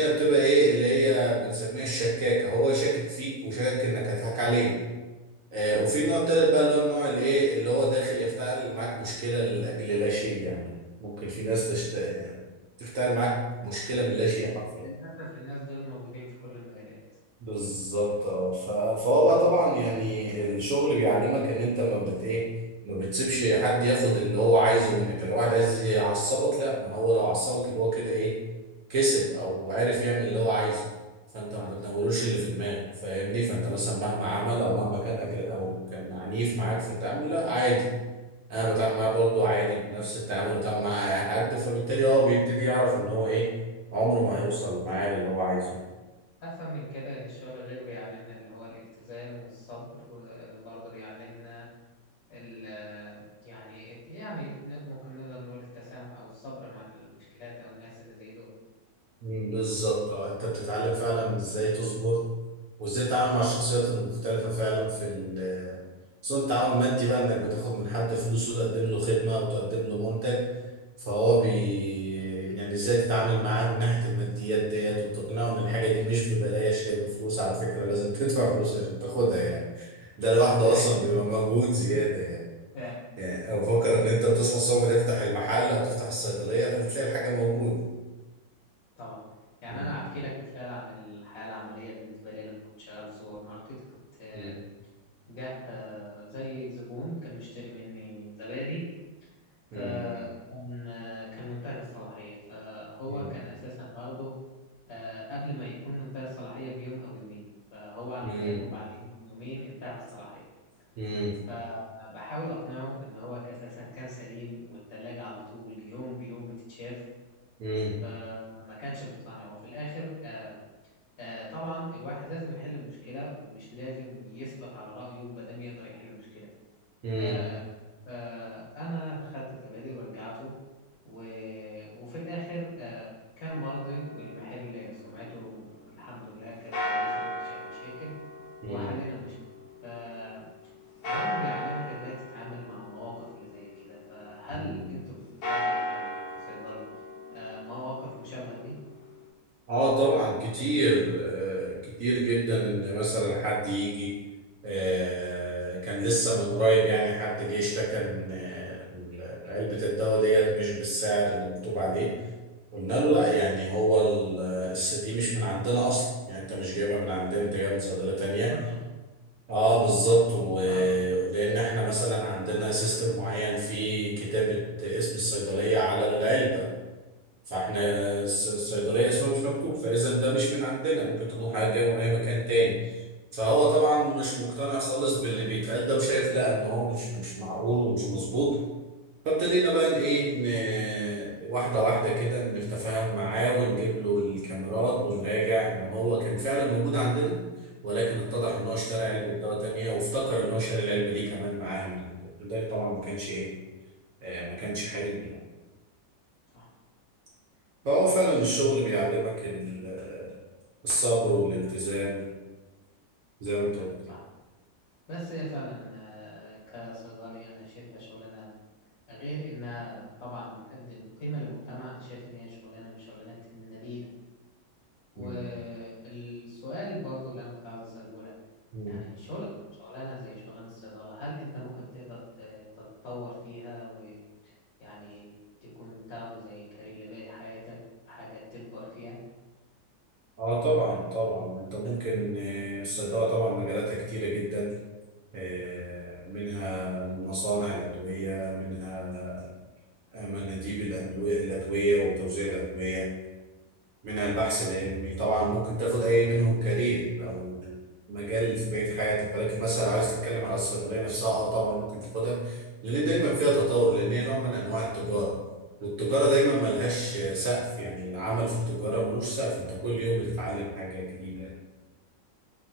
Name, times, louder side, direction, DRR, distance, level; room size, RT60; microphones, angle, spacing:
voice 1, 0.0-4.7 5.5-12.4 12.8-14.8 17.4-22.5 22.8-28.4 28.9-30.8 31.3-37.9 38.5-43.5 43.9-45.8 59.2-62.2 62.8-65.8 66.2-70.4 71.1-79.9 80.2-82.4 83.2-87.8 89.7-89.9 94.3-94.6 99.7-100.0 103.1-103.3 108.2-108.6 111.0-111.3 117.6-117.9 127.0-127.4 138.6-138.9 144.5-144.8 149.7-154.1 154.6-162.1 162.7-168.5 169.5-176.7 177.5-182.8 183.3-188.6 189.2-197.4 197.8-202.1 202.4-203.5 204.2-205.4 207.8-210.3 210.8-212.3 213.4-213.9 225.2-225.4 228.7-229.0 240.4-244.7 245.3-249.5 250.1-253.1 254.0-257.7 258.1-265.4 265.8-271.5, right 1 dB, 70° right, -5 dB, 0.8 m, -27 dB
voice 2, 14.8-17.0 31.6-31.8 46.4-51.7 52.3-58.5 80.6-80.8 82.7-82.9 83.9-84.0 89.0-89.2 89.6-93.6 94.2-94.6 95.2-98.8 99.7-104.3 104.9-110.4 111.5-117.0 118.0-120.6 121.2-126.5 127.2-127.7 128.1-130.5 131.0-133.1 133.4-138.1 138.6-139.3 139.8-140.4 141.0-146.8 147.3-148.8 168.5-168.8 170.6-171.0 206.5-206.7 208.1-208.2 214.0-214.2 215.1-218.5 219.1-224.1 225.1-228.3 228.9-229.5 229.8-234.5 234.8-235.3 235.6-237.8 238.1-239.2, equal, 90° left, -8 dB, 1.5 m, -40 dB
sound 1, 133.5-135.6 136.7-140.1 141.0-144.0 145.3-149.3, left 1 dB, 70° left, 1.0 m, -36 dB
3.0 x 2.5 x 2.6 m, 1.2 s
omnidirectional pair, 1.9 m